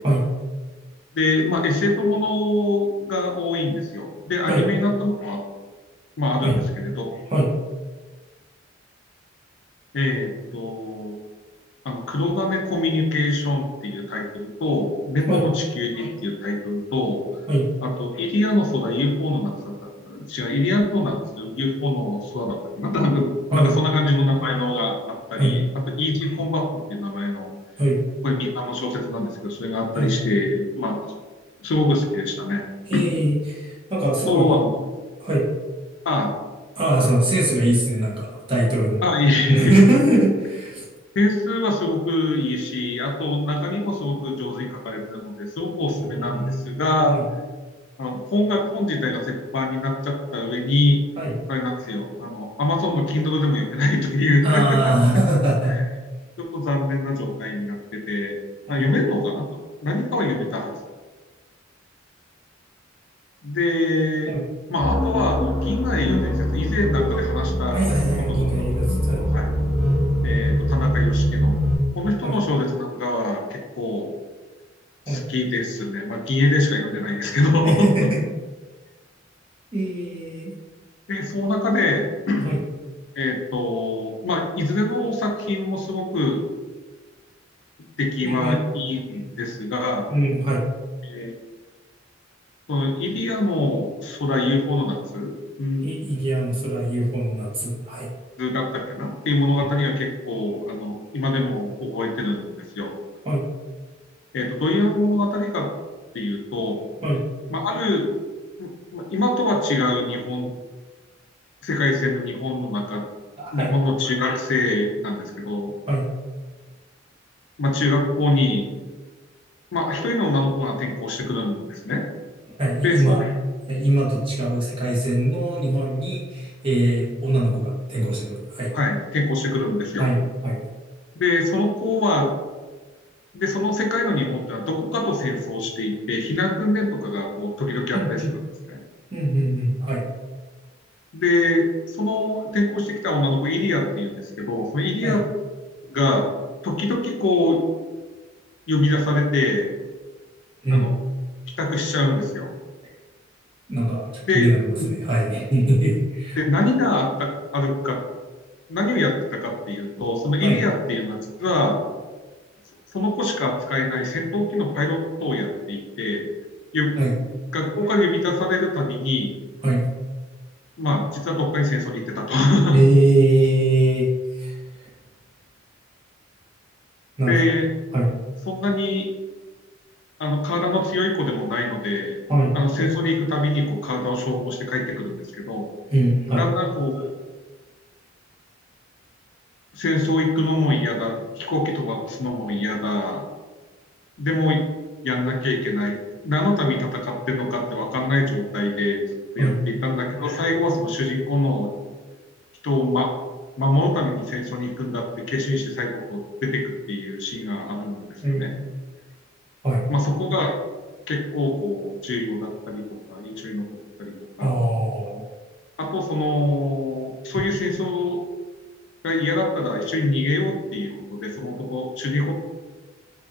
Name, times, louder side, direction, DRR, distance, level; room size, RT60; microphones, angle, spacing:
voice 1, 1.1-5.4 6.2-7.1 9.9-11.1 11.8-17.2 17.8-19.7 20.0-25.6 26.0-27.5 28.2-31.0 31.6-32.7 32.9-33.1 34.3-34.7 36.0-36.3 39.0-39.9 41.2-47.2 48.0-51.0 51.5-54.8 56.4-58.4 58.7-59.4 59.8-60.7 63.4-64.3 64.7-67.9 68.3-68.5 69.2-69.5 70.2-71.6 72.0-74.1 75.1-78.1 81.1-82.5 83.2-86.4 88.0-90.1 91.0-91.3 92.7-95.3 95.6-95.8 98.4-102.9 104.3-105.7 106.1-106.8 107.5-108.1 108.6-110.5 111.6-113.0 113.5-115.7 117.6-118.7 119.7-122.0 122.8-123.3 128.7-130.1 131.2-132.3 133.3-138.8 141.1-145.2 145.9-146.3 146.6-147.6 148.7-149.7 150.7-150.9 151.6-152.5 154.2-154.5 154.8-154.9 156.4-158.0 158.7-161.8 162.9-166.3 166.7-166.9 167.5-169.3 170.8-172.8 177.3-177.7 178.5-179.1 180.2-182.2 182.5-185.7 186.3-187.1 189.7-193.3 194.2-194.6 195.0-196.0 196.2-199.0 199.4-201.7 202.6-203.1 203.6-208.5 209.9-210.6 211.1-212.8 213.1-213.6 214.0-214.6 215.8-218.2 219.0-222.3, left 2 dB, 65° left, 2 dB, 0.4 m, -24 dB
voice 2, 32.9-34.5 35.2-35.5 36.8-39.0 39.5-40.8 46.0-47.2 51.2-51.4 54.4-55.9 58.7-58.9 64.3-64.5 67.7-69.3 72.2-72.4 75.1-75.3 77.6-78.2 79.7-80.5 82.4-82.6 88.2-88.6 90.1-90.6 95.8-98.1 99.6-99.7 103.2-103.5 107.0-107.3 113.4-113.7 115.9-116.1 122.6-123.3 123.7-128.7 130.0-130.6 137.9-138.3 139.1-140.0 145.0-145.2 150.6-150.9 153.7-154.1 154.3-156.4 160.4-160.6 167.0-167.1 169.6-169.8 172.7-174.6 177.2-177.4 177.9-178.2 182.3-182.6 185.9-186.4 199.4-199.6 208.2-208.5 209.6-209.8 214.4-215.2, right 1 dB, 25° right, -5 dB, 0.7 m, -21 dB
sound 1, 64.8-71.8, equal, ahead, 1.0 m, -22 dB
2.7 x 2.5 x 2.5 m, 1.3 s
head